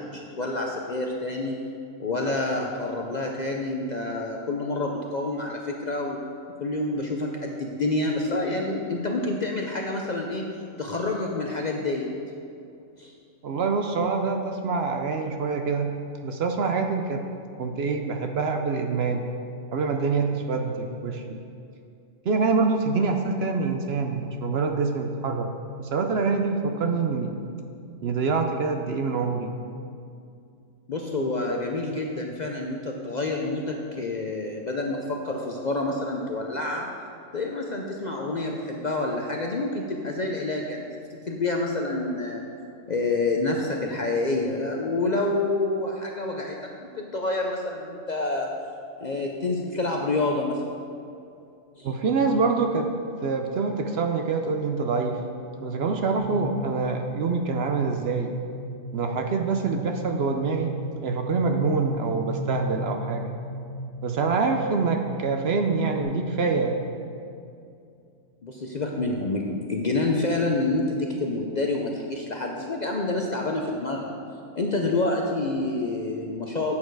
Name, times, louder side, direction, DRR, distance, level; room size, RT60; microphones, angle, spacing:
voice 1, 0.0-1.6 2.0-6.2 6.6-10.5 10.8-12.1 13.0-13.1 30.9-36.9 37.3-40.9 41.3-42.4 42.9-48.5 49.0-50.6 51.8-51.9 68.4-74.2 74.6-76.7, left 2 dB, 50° left, 1 dB, 0.6 m, -28 dB
voice 2, 13.4-15.9 16.2-17.2 17.6-19.3 19.7-21.4 22.3-25.5 25.8-27.3 28.0-29.5 31.5-31.6 51.8-52.9 53.2-55.2 55.6-58.3 58.9-60.7 61.0-63.3 64.0-66.8, right 4 dB, 60° right, 4 dB, 0.8 m, -25 dB
sound 1, 56.2-66.0, equal, ahead, 0.8 m, -36 dB
8.5 x 6.7 x 4.6 m, 2.5 s
omnidirectional pair, 1.3 m